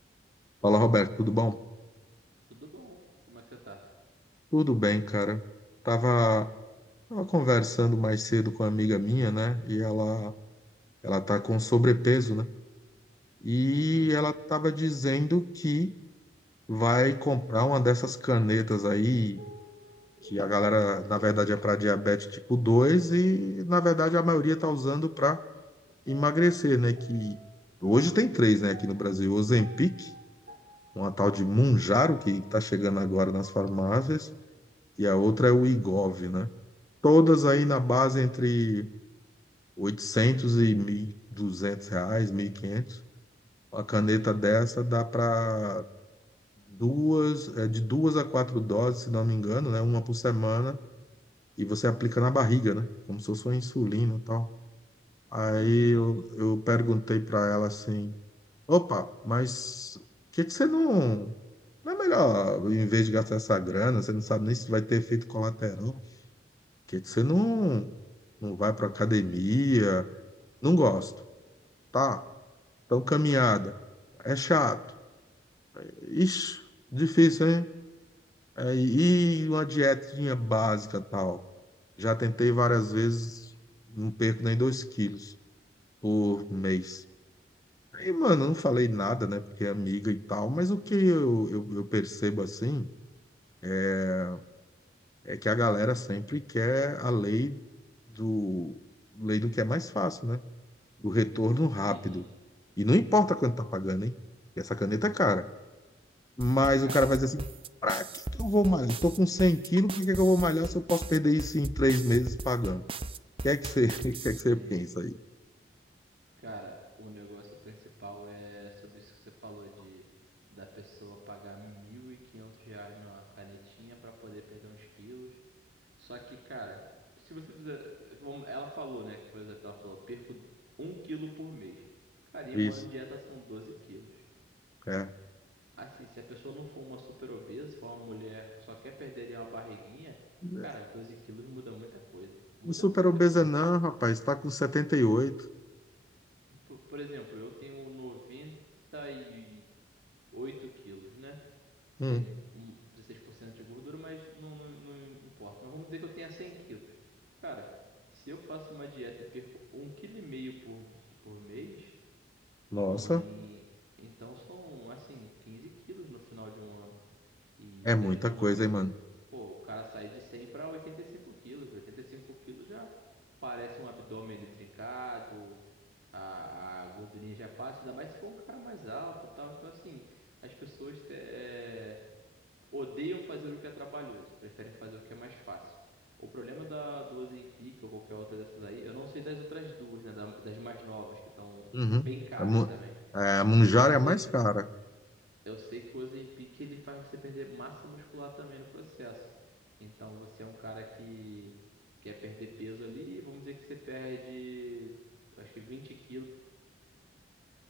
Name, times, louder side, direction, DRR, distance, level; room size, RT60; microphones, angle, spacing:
voice 1, 0.6-1.6 4.5-5.4 5.8-6.5 7.1-10.3 11.0-12.5 13.4-15.9 16.7-19.4 20.2-25.4 26.1-27.4 27.8-30.1 31.0-34.3 35.0-36.5 37.0-38.9 39.8-43.0 43.7-45.8 46.7-50.8 51.6-54.5 55.3-58.1 58.7-60.0 60.3-61.3 61.8-66.0 66.9-67.9 68.4-70.0 70.6-71.1 71.9-72.2 72.9-73.7 74.2-74.8 75.7-76.6 76.9-77.7 78.6-81.4 82.0-83.4 83.9-85.3 86.0-87.0 87.9-92.9 93.6-94.4 95.2-97.6 98.2-98.8 99.2-100.4 101.0-102.2 102.8-104.1 104.6-105.4 106.4-107.4 107.8-112.8 113.4-115.2 132.5-132.7 134.9-135.1 140.4-140.7 142.6-145.3 152.0-152.2 162.7-163.2 167.8-168.9 191.7-192.1 192.4-192.7 193.1-194.7, left 1 dB, 20° left, 11 dB, 1.1 m, -26 dB
voice 2, 2.5-3.0 3.3-3.8 13.7-14.1 44.0-44.4 55.5-56.0 101.9-102.3 106.6-107.1 114.5-114.8 116.4-120.0 120.5-125.4 126.0-126.8 127.2-130.4 130.8-131.8 132.3-134.2 135.8-140.2 140.6-143.5 146.5-148.5 148.9-149.6 150.3-151.4 152.1-156.8 157.4-157.7 158.1-161.9 162.9-163.6 164.0-167.0 167.6-168.7 169.3-172.9 173.4-175.6 176.1-182.0 182.7-185.8 186.2-193.2 193.7-194.2 195.5-199.3 199.8-201.5 202.0-204.9 205.4-206.2, right 1 dB, 75° right, 2 dB, 3.2 m, -44 dB
sound 1, 19.0-23.8 24.3-27.6 27.8-33.9, right 1 dB, 55° right, 4.1 m, -50 dB
sound 2, 106.4-114.4, right 3 dB, 30° right, 0.7 m, -37 dB
27.5 x 19.5 x 9.4 m, 1.3 s
head